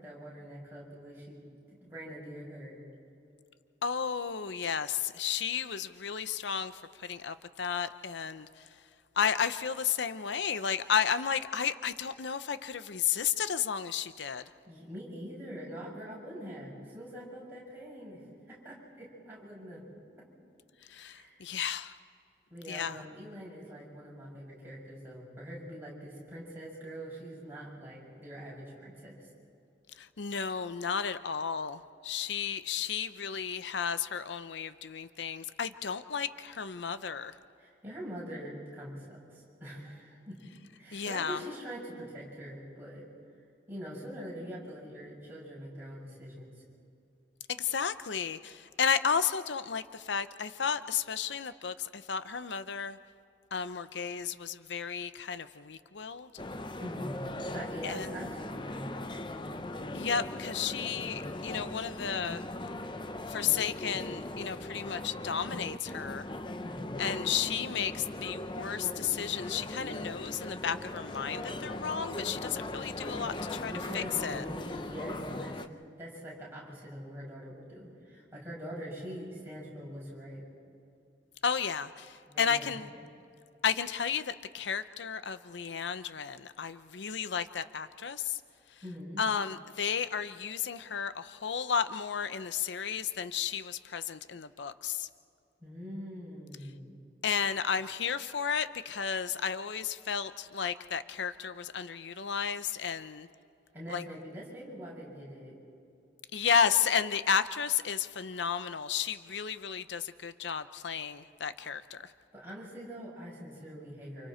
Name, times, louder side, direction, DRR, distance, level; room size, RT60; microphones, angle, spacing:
voice 1, 0.0-2.8 14.7-18.2 18.5-19.8 21.1-21.5 22.5-29.3 37.6-40.4 40.7-43.1 43.7-46.5 56.8-59.5 66.6-67.2 73.6-75.6 76.0-80.5 82.3-82.7 88.8-89.2 95.6-97.0 103.7-105.5 112.3-114.3, equal, 10° right, -6 dB, 7.4 m, -44 dB
voice 2, 3.8-6.7 7.0-8.5 9.2-14.4 20.9-21.9 22.7-23.0 30.0-37.3 40.9-41.4 47.6-53.0 53.5-56.3 57.8-58.1 59.9-62.4 63.3-66.2 67.0-74.4 81.4-82.8 83.6-88.3 89.2-95.1 97.2-103.3 103.9-104.0 106.3-112.0, left 7 dB, 80° left, 12 dB, 0.6 m, -33 dB
sound 1, 56.4-75.7, left 1 dB, 25° left, 0.6 m, -39 dB
29.5 x 28.0 x 4.4 m, 2.6 s
head